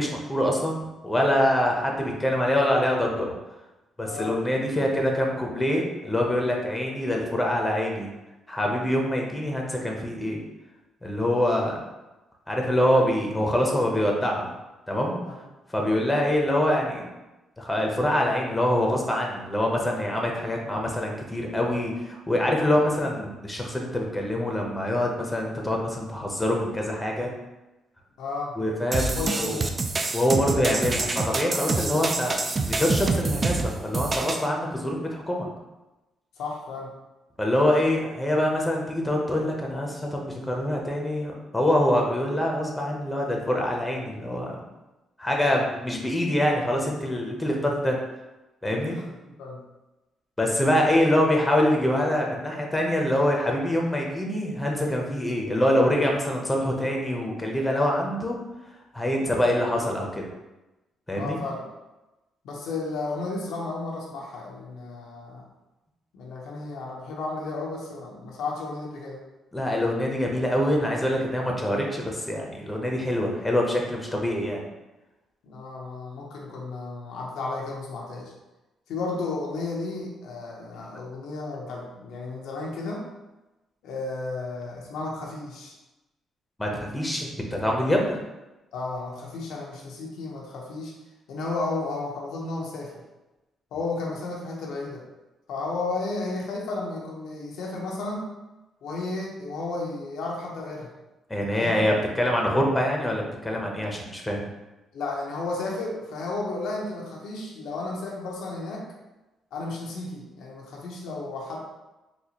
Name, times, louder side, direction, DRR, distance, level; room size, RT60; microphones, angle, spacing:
voice 1, 0.0-3.4 4.0-8.1 8.5-10.4 11.0-11.8 12.5-14.5 14.9-15.2 15.7-17.0 17.6-27.3 28.6-29.6 30.1-35.5 37.4-44.6 45.2-48.0 48.6-49.0 50.4-58.4 58.9-60.3 61.1-61.4 69.5-74.6 86.6-88.2 101.3-104.5, left 1 dB, 10° left, 0 dB, 0.7 m, -25 dB
voice 2, 4.0-4.4 15.2-15.3 28.2-28.5 29.1-29.7 36.4-36.9 48.7-49.6 61.1-61.6 62.4-65.4 66.1-69.2 75.4-78.3 78.9-83.1 83.8-85.8 88.7-90.9 91.3-92.9 93.7-95.0 95.5-98.3 98.8-100.9 101.5-101.8 104.9-108.8 109.5-111.6, left 3 dB, 85° left, -2 dB, 0.7 m, -33 dB
sound 1, 28.9-34.5, right 3 dB, 30° right, 0.3 m, -26 dB
4.1 x 2.4 x 2.9 m, 1.0 s
cardioid pair, 90°, 0 cm